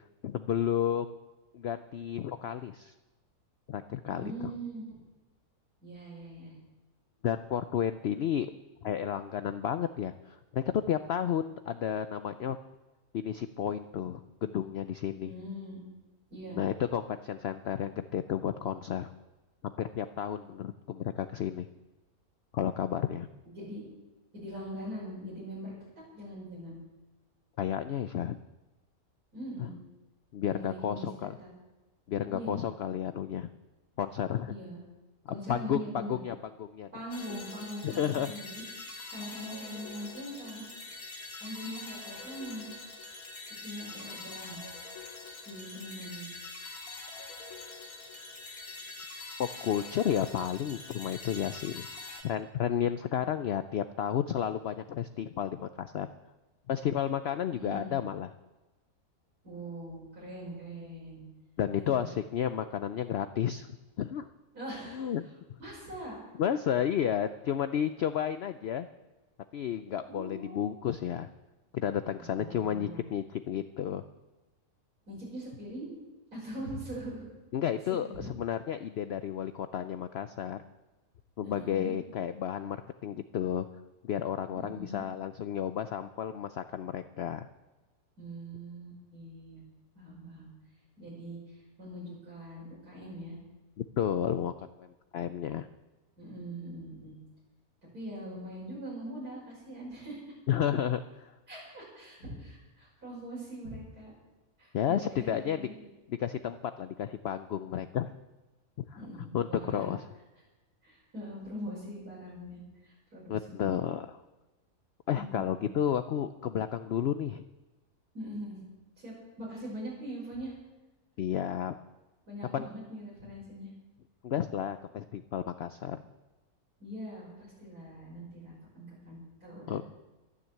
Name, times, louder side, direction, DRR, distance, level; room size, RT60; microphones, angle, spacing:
voice 1, 0.2-1.1 1.5-2.9 3.7-4.3 7.2-8.5 8.8-12.6 13.1-15.3 16.5-19.1 19.6-21.7 22.5-23.3 27.6-28.4 29.6-29.7 30.3-31.3 32.1-33.5 34.0-34.5 35.3-36.9 37.8-38.3 49.4-51.9 52.2-56.1 56.7-58.3 61.6-63.7 64.0-64.3 64.9-65.3 66.4-68.9 69.5-71.3 71.7-74.0 77.5-80.6 81.4-83.7 84.0-87.5 93.8-95.7 100.5-101.3 104.7-105.7 106.1-108.1 108.8-109.0 109.3-110.0 113.3-114.2 115.1-117.4 121.2-121.7 122.5-122.7 124.2-126.0 129.7-129.8, left 9 dB, 65° left, 10 dB, 0.6 m, -32 dB
voice 2, 4.1-4.9 5.8-6.5 15.2-15.8 16.3-16.6 23.5-23.8 24.3-26.8 29.3-29.7 30.4-31.1 31.4-31.5 32.3-32.6 34.5-34.8 35.3-36.2 36.9-40.6 41.4-42.7 43.6-44.6 45.5-46.3 57.5-57.9 59.4-61.2 61.7-62.1 64.5-65.1 65.6-66.2 70.1-70.6 72.2-73.0 75.1-75.9 76.3-77.3 77.9-78.3 81.4-81.9 84.5-85.0 88.2-89.6 89.9-90.5 91.0-91.4 91.8-93.4 96.2-97.1 97.9-100.2 101.5-104.1 104.6-105.7 108.9-109.9 110.8-113.7 115.2-115.6 118.1-118.6 119.0-120.5 122.3-123.7 126.8-129.9, equal, 85° right, -7 dB, 5.9 m, -42 dB
sound 1, 37.1-52.2, left 3 dB, 85° left, 2.3 m, -44 dB
12.0 x 9.9 x 8.2 m, 1.1 s
omnidirectional pair, 1.5 m